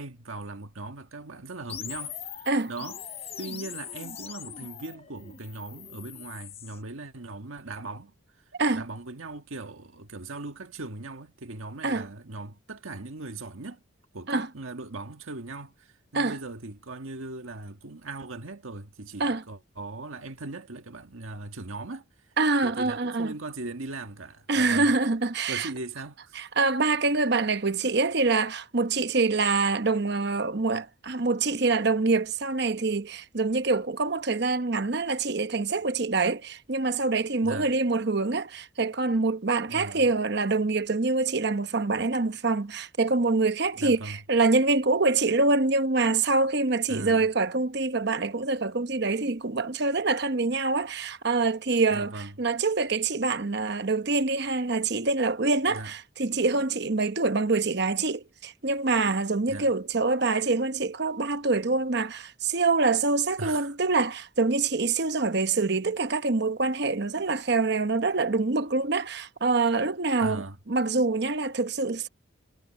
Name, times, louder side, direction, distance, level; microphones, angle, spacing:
voice 1, 0.0-3.0 3.4-8.1 8.7-13.8 14.1-22.0 22.6-24.9 25.5-26.4 37.4-37.7 39.7-40.1 43.7-44.2 46.9-47.2 51.9-52.4 55.7-55.9 59.5-59.7 63.4-63.8 70.2-70.6, right 2 dB, 80° right, 1.6 m, -39 dB
sound 1, 1.7-6.8, left 8 dB, 30° left, 3.4 m, -41 dB
voice 2, 22.4-23.3 24.5-25.7 26.3-52.1 52.4-72.1, right 3 dB, 55° right, 0.9 m, -25 dB
head